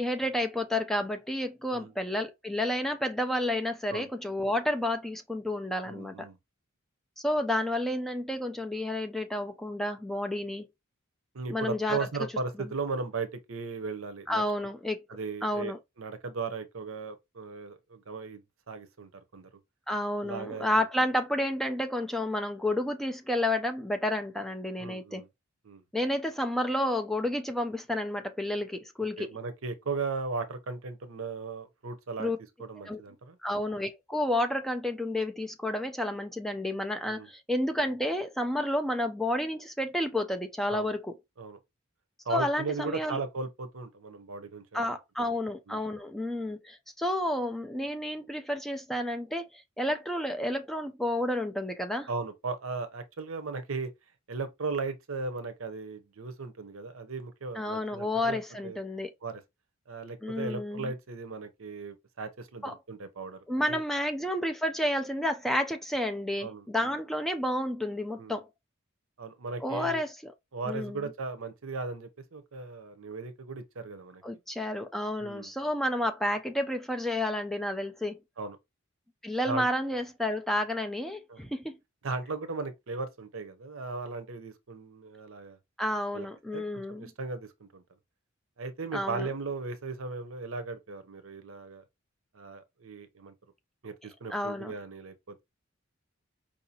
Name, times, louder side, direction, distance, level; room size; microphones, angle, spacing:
voice 1, 0.0-6.3 7.2-10.7 11.5-12.0 14.3-15.0 15.4-15.8 19.9-25.2 25.9-29.3 32.2-32.4 32.9-33.0 33.4-41.1 42.3-43.2 44.7-52.1 57.6-59.1 60.2-60.9 62.6-62.7 63.5-68.5 69.6-70.3 70.7-71.0 74.2-78.2 79.2-81.8 85.8-87.0 88.9-89.3 94.3-94.7, left 1 dB, ahead, 0.4 m, -30 dB
voice 2, 5.8-6.4 11.3-14.4 15.1-19.5 20.2-20.7 24.8-25.3 25.6-25.8 29.2-32.3 32.6-33.4 37.1-37.3 40.7-40.9 41.4-41.6 42.3-44.9 45.2-45.3 45.7-45.8 52.1-53.9 54.3-58.8 59.2-59.4 59.9-63.8 66.4-67.0 68.2-68.4 69.2-70.0 70.5-74.2 75.2-75.5 78.4-78.6 79.4-79.7 81.3-81.4 82.0-85.6 86.1-86.3 86.5-87.8 88.6-91.8 92.3-93.3 93.8-95.4, right 4 dB, 70° right, 0.7 m, -37 dB
4.8 x 2.7 x 2.7 m
head